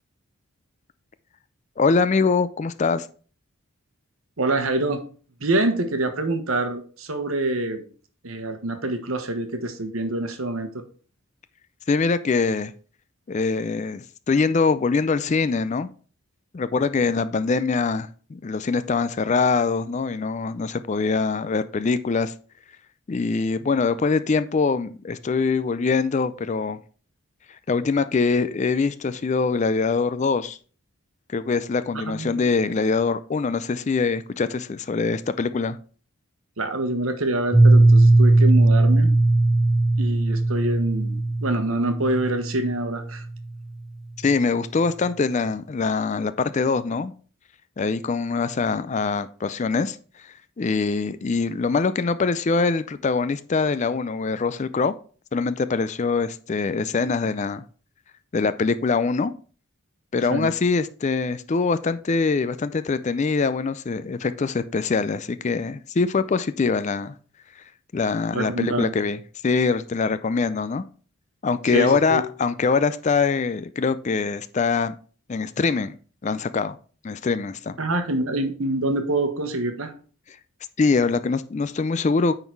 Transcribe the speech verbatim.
Hola amigo, ¿cómo estás? Hola Jairo, bien, te quería preguntar sobre eh, alguna película o serie que te estés viendo en este momento. Sí, mira que eh, estoy yendo, volviendo al cine, ¿no? Recuerda que en la pandemia los cines estaban cerrados, ¿no? Y no, no se podía ver películas. Y bueno, después de tiempo estoy volviendo, pero la última que he visto ha sido Gladiador dos. Creo que es la continuación Ah, de Gladiador uno. No sé si eh, escuchaste sobre esta película. claro, yo me la quería ver, pero entonces tuve que mudarme y estoy en, bueno, no, no he podido ir al cine ahora. Sí, me gustó bastante la, la, la parte dos, ¿no? Ahí con nuevas a- a actuaciones. Eh, y lo malo que no apareció el protagonista de la uno, güey, Russell Crowe. Solamente apareció este, escenas de la, de la película uno. Pero Sí. aún así este, estuvo bastante, bastante entretenida, buenos eh, efectos especiales. Así que sí fue positiva la, la, la película que Recomendable. vi. Sí, te la recomiendo, ¿no? Aunque Sí, sí, ahora, que aunque ahora está, eh, creo que está en streaming, la han sacado. En streaming está. Ah, genial. ¿Y dónde puedo conseguirla? Sí, eh, la que no, no estoy muy seguro,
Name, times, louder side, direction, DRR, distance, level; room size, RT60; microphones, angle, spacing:
voice 1, 1.8-3.1 11.9-12.7 13.3-15.9 16.5-22.3 23.1-26.8 27.7-30.6 31.3-35.8 44.2-47.1 47.8-50.0 50.6-54.9 55.3-57.6 58.3-59.3 60.1-67.1 67.9-69.2 69.4-70.8 71.4-74.9 75.3-76.0 76.2-76.8 77.0-77.8 80.8-82.4, left 4 dB, 35° left, 13 dB, 0.4 m, -23 dB
voice 2, 4.4-5.0 5.4-7.8 8.2-10.8 31.9-32.4 36.6-39.1 40.0-43.2 60.3-60.5 68.3-68.9 71.7-72.2 77.8-79.9, right 2 dB, 75° right, 7 dB, 1.2 m, -26 dB
Piano, 37.5-43.1, right 2 dB, ahead, 1.0 m, -18 dB
9.3 x 3.9 x 4.6 m, 0.41 s
head